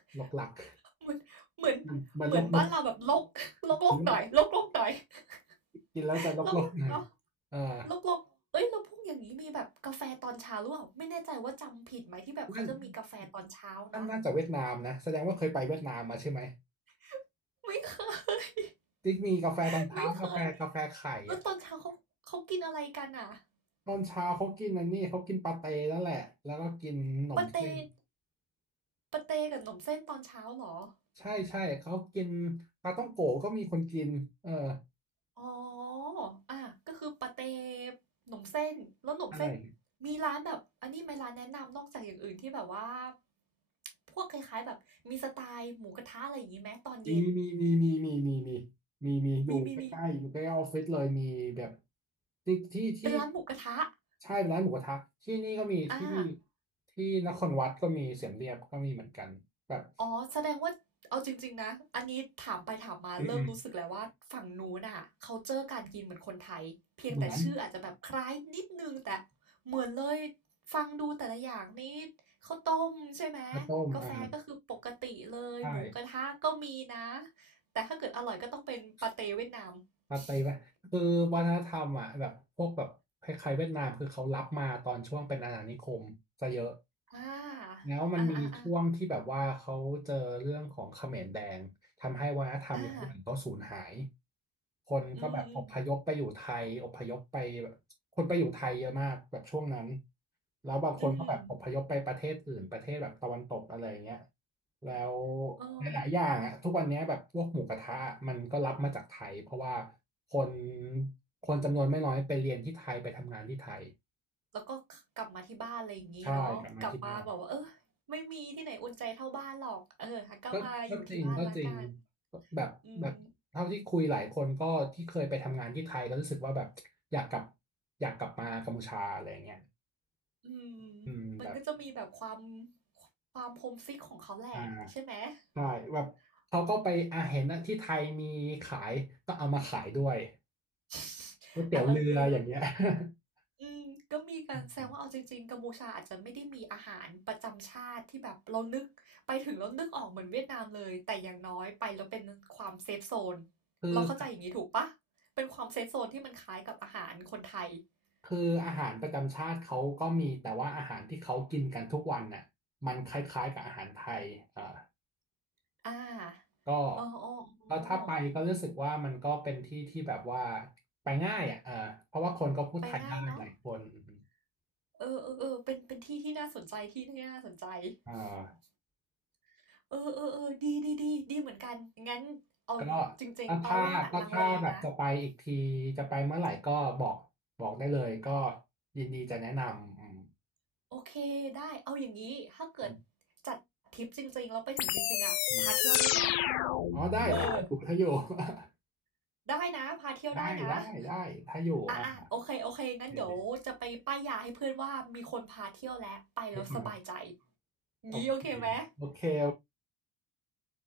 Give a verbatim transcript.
ลกหลักเหมือนเหมือนเหมือนบ้านเราแบบลกลกลกหน่อยลกลกหน่อยกินแล้วจะลกลกหน่อยอ่าลกลกเอ้ยแล้วพวกอย่างนี้มีแบบกาแฟตอนเช้าหรือเปล่าไม่แน่ใจว่าจำผิดไหมที่แบบเขาจะมีกาแฟตอนเช้านะน่าจะเวียดนามนะแสดงว่าเคยไปเวียดนามมาใช่ไหมไม่เคยติ๊กมีกาแฟตอนเช้ากาแฟกาแฟไข่แล้วตอนเช้าเขาเขากินอะไรกันอ่ะตอนเช้าเขากินอันนี้เขากินปาเต้แล้วแหละแล้วก็กินขนมเส้นปาเต้กับขนมเส้นตอนเช้าเหรอใช่ใช่เขากินปลาต้องโกะก็มีคนกินเอออ๋ออ่ะก็คือปาเต้ขนมเส้นแล้วขนมเส้นมีร้านแบบอันนี้ไม่ร้านแนะนำนอกจากอย่างอื่นที่แบบว่าพวกคล้ายๆแบบมีสไตล์หมูกระทะอะไรอย่างนี้ไหมตอนเย็นมีมีมีมีมีมีมีมีอยู่ใกล้ๆอยู่ใกล้ออฟฟิศเลยมีแบบที่ที่ที่เป็นร้านหมูกระทะใช่เป็นร้านหมูกระทะที่นี่ก็มีที่ที่นครวัดก็มีเสียมเรียบก็มีเหมือนกันแบบอ๋อแสดงว่าเอาจริงๆนะอันนี้ถามไปถามมาเริ่มรู้สึกแล้วว่าฝั่งนู้นอ่ะเขาเจอการกินเหมือนคนไทยเพียงแต่ชื่ออาจจะแบบคล้ายนิดนึงแต่เหมือนเลยฟังดูแต่ละอย่างนี่ข้าวต้มใช่ไหมกาแฟก็คือปกติเลยหมูกระทะก็มีนะแต่ถ้าเกิดอร่อยก็ต้องเป็นปาเต้เวียดนามปาเต้ป่ะคือวัฒนธรรมอ่ะแบบพวกแบบคล้ายๆเวียดนามคือเขารับมาตอนช่วงเป็นอาณานิคมซะเยอะแล้วมันมีช่วงที่แบบว่าเขาเจอเรื่องของเขมรแดงทำให้วัฒนธรรมอย่างอื่นก็สูญหายคนก็แบบอพยพไปอยู่ไทยอพยพไปแบบคนไปอยู่ไทยเยอะมากแบบช่วงนั้นแล้วบางคนก็แบบอพยพไปประเทศอื่นประเทศแบบตะวันตกอะไรเงี้ยแล้วหลายอย่างอ่ะทุกวันนี้แบบพวกหมูกระทะมันก็รับมาจากไทยเพราะว่าคนคนจำนวนไม่น้อยไปเรียนที่ไทยไปทำงานที่ไทยแล้วก็กลับมาที่บ้านอะไรอย่างนี้เนาะกลับมาบอกว่าเออไม่มีที่ไหนอุ่นใจเท่าบ้านหรอกเออก็มาอยู่ที่บ้านละกันแบบแบบเท่าที่คุยหลายคนก็ที่เคยไปทำงานที่ไทยก็รู้สึกว่าแบบอยากกลับอยากกลับมากัมพูชาอะไรเงี้ยอืมมันก็จะมีแบบความความโฮมซิกของเขาแหละใช่ไหมใช่แบบเขาก็ไปอาเห็นที่ไทยมีขายก็เอามาขายด้วยก๋วยเตี๋ยวเรืออย่างเงี้ยอืมก็มีการแซวว่าเอาจริงๆกัมพูชาอาจจะไม่ได้มีอาหารประจำชาติที่แบบเรานึกไปถึงแล้วนึกออกเหมือนเวียดนามเลยแต่อย่างน้อยไปแล้วเป็นความเซฟโซนเราเข้าใจอย่างนี้ถูกปะเป็นความเซฟโซนที่มันคล้ายกับอาหารคนไทยคืออาหารประจำชาติเขาก็มีแต่ว่าอาหารที่เขากินกันทุกวันน่ะมันคล้ายๆกับอาหารไทยอ่าอ่าก็ก็ถ้าไปก็รู้สึกว่ามันก็เป็นที่ที่แบบว่าไปง่ายอ่ะเออเพราะว่าคนก็พูดไทยได้หลายคนเออเออเออเป็นเป็นที่ที่น่าสนใจที่ที่น่าสนใจอ่าเออเออเออดีดีดีดีเหมือนกันงั้นเอาจริงๆถ้าถ้าแบบจะไปอีกทีจะไปเมื่อไหร่ก็บอกบอกได้เลยก็ยินดีจะแนะนำโอเคได้เอาอย่างนี้ถ้าเกิดจัดทริปจริงๆแล้วไปถึงจริงๆอ่ะพาเที่ยวได้ไหมอ๋อได้ถูกถ้าอยู่ได้นะพาเที่ยวได้นะได้ได้ถ้าอยู่อ่ะโอเคโอเคงั้นเดี๋ยวจะไปป้ายยาให้เพื่อนว่ามีคนพาเที่ยวแล้วไปแล้วสบายใจงี้โอเคไหมโอเค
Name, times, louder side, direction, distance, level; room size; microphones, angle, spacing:
voice 1, 0.2-0.8 1.9-2.7 3.9-4.2 5.9-7.0 7.5-7.9 12.5-12.9 13.9-16.5 19.0-21.4 23.9-27.7 31.2-34.8 39.3-39.6 47.1-48.7 49.0-51.8 52.5-53.2 54.3-56.3 57.0-59.4 59.7-59.9 63.2-63.5 67.1-67.5 73.5-74.3 75.6-75.9 80.1-83.0 83.2-86.8 87.8-91.7 92.0-94.1 94.9-97.7 98.2-100.0 100.6-104.3 104.8-109.9 110.3-111.1 111.4-113.9 116.2-117.3 120.5-122.0 122.3-123.1 123.5-126.7 127.1-127.5 128.0-129.6 131.1-131.6 134.5-134.9 135.6-136.1 136.5-140.3 141.5-143.1 144.5-144.9 153.8-154.1 158.2-162.4 162.8-164.9 166.7-167.1 167.7-170.7 171.1-174.2 178.1-178.5 182.8-183.1 183.5-187.3 187.6-188.6 188.9-190.3 192.9-193.0 195.5-195.7 196.9-198.7 200.3-202.1 203.1-203.2 206.7-206.9 208.1-208.2 209.0-209.5, right 1 dB, 10° right, 0.5 m, -34 dB
voice 2, 1.0-1.9 2.3-5.4 6.1-7.0 7.8-8.3 8.5-14.1 17.0-17.2 17.6-18.7 19.6-20.5 21.3-22.0 22.3-23.4 27.4-27.9 29.1-30.9 35.4-37.9 38.3-39.5 40.0-43.2 44.2-44.8 45.0-47.4 49.5-50.0 53.0-53.9 55.9-56.3 60.0-60.7 61.1-69.3 69.7-70.3 70.7-72.1 72.4-73.7 73.9-79.8 80.2-80.3 87.1-87.9 88.2-88.7 92.7-93.1 95.2-95.7 101.0-101.5 105.6-106.0 114.5-117.8 118.1-121.9 122.9-123.3 130.4-131.1 131.4-132.7 133.3-135.4 140.9-142.4 143.6-153.4 153.9-154.9 155.4-157.8 165.8-166.4 167.0-168.1 172.8-173.4 175.0-178.3 179.7-182.4 182.7-184.8 190.9-193.0 193.4-193.6 193.9-196.4 197.3-197.7 199.5-200.9 201.9-207.3 208.0-208.9, right 5 dB, 45° right, 1.8 m, -38 dB
sound 1, 194.8-197.6, left 15 dB, 75° left, 0.5 m, -29 dB
4.6 x 3.8 x 2.4 m
cardioid pair, 145°, 46 cm